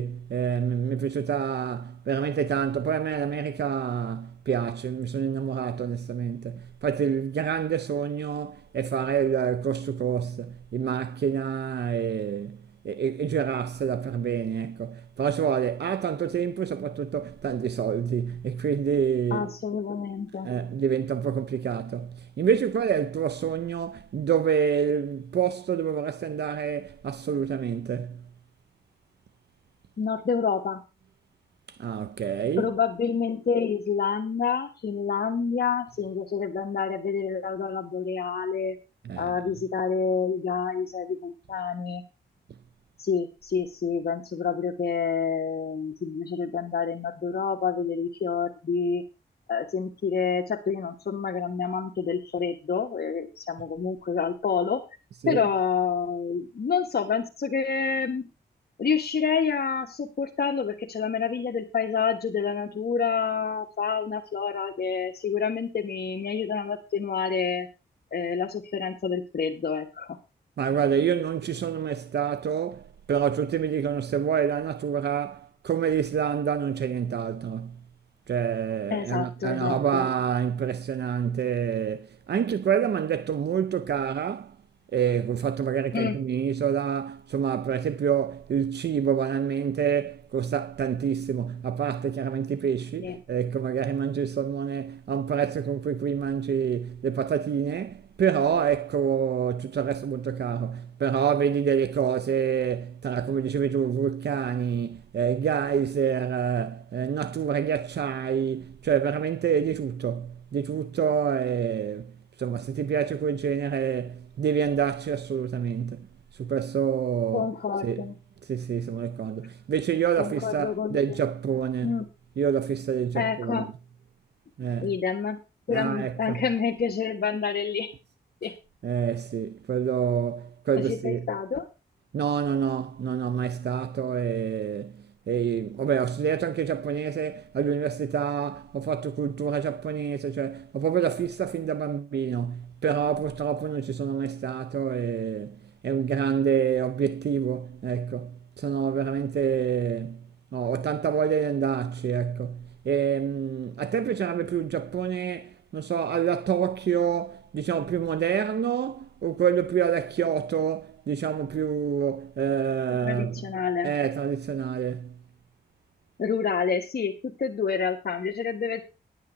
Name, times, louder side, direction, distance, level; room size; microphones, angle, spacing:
voice 1, 0.0-19.5 20.4-28.2 31.7-32.7 39.0-39.3 55.2-55.5 70.6-77.8 78.3-84.6 84.9-116.1 116.3-117.5 117.8-118.0 118.4-122.0 122.4-123.6 124.6-124.9 125.7-126.4 128.8-131.3 132.1-150.2 150.5-163.4 163.8-165.2, right 8 dB, 70° right, 0.5 m, -27 dB
voice 2, 19.3-20.5 30.0-30.8 32.6-38.8 39.2-42.0 43.0-49.0 49.5-54.8 55.3-58.3 58.8-67.7 68.1-70.2 78.9-80.1 85.9-86.2 93.0-93.2 117.3-118.1 120.2-121.2 121.8-122.1 123.1-123.7 124.8-125.4 125.7-127.9 128.4-128.5 130.7-131.6 163.0-163.9 166.2-168.8, left 6 dB, 60° left, 1.5 m, -28 dB
11.0 x 8.9 x 5.1 m
cardioid pair, 70°, 18 cm